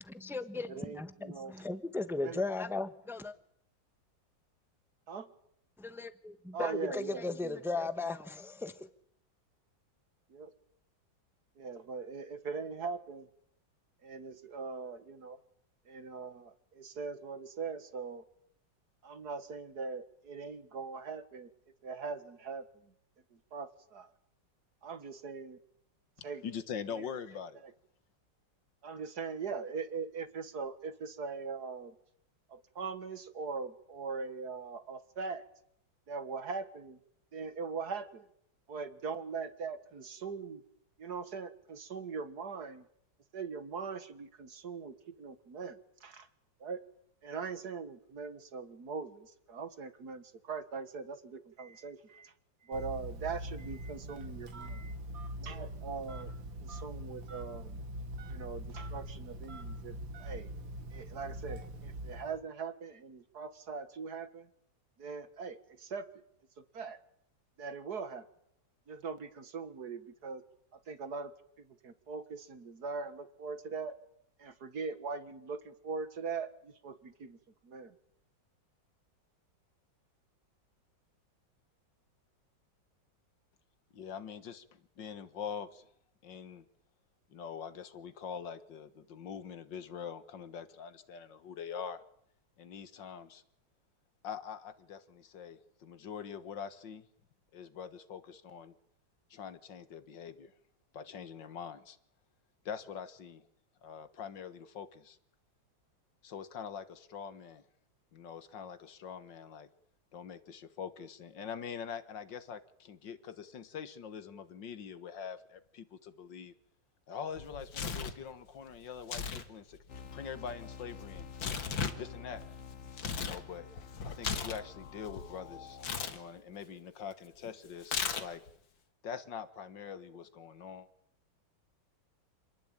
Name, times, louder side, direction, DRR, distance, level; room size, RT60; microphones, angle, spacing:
voice 1, 0.0-3.3 5.8-8.9, left 3 dB, ahead, 12 dB, 0.9 m, -37 dB
voice 2, 0.7-1.5 2.2-2.4 5.1-5.3 6.5-7.6 10.3-10.5 11.6-13.3 14.0-15.4 15.9-18.2 19.0-21.5 21.8-22.9 23.3-24.1 24.8-25.6 26.2-26.4 26.9-27.1 28.8-32.0 32.5-35.4 36.1-37.0 37.3-38.3 38.7-40.6 41.0-42.9 43.3-46.3 46.6-46.8 47.2-52.3 52.6-55.0 55.4-57.8 58.3-60.5 60.9-64.5 65.0-66.2 66.7-67.0 67.6-68.2 68.9-70.4 70.7-71.3 71.6-74.0 74.4-77.4 77.6-77.9, right 5 dB, 60° right, 12 dB, 2.1 m, -41 dB
voice 3, 26.4-27.6 83.9-85.9 86.2-86.6 87.3-92.0 92.6-93.4 94.2-97.1 97.5-98.7 99.3-100.5 100.9-102.0 102.7-103.4 103.8-105.2 106.2-107.6 108.1-109.7 110.1-116.5 117.1-119.8 120.1-121.3 122.0-122.4 123.1-125.8 126.1-128.4 129.0-130.9, left 7 dB, 70° left, 13 dB, 2.1 m, -44 dB
Telephone, 52.7-62.4, right 1 dB, 85° right, 2.7 m, -43 dB
Tearing, 117.4-118.2 119.0-119.5 119.7-123.4 123.8-125.3 125.8-126.2 127.8-128.5, left 6 dB, 90° left, 2.4 m, -37 dB
sound 1, 119.9-125.9, left 6 dB, 45° left, 1.3 m, -49 dB
27.5 x 19.5 x 8.9 m, 0.71 s
omnidirectional pair, 2.0 m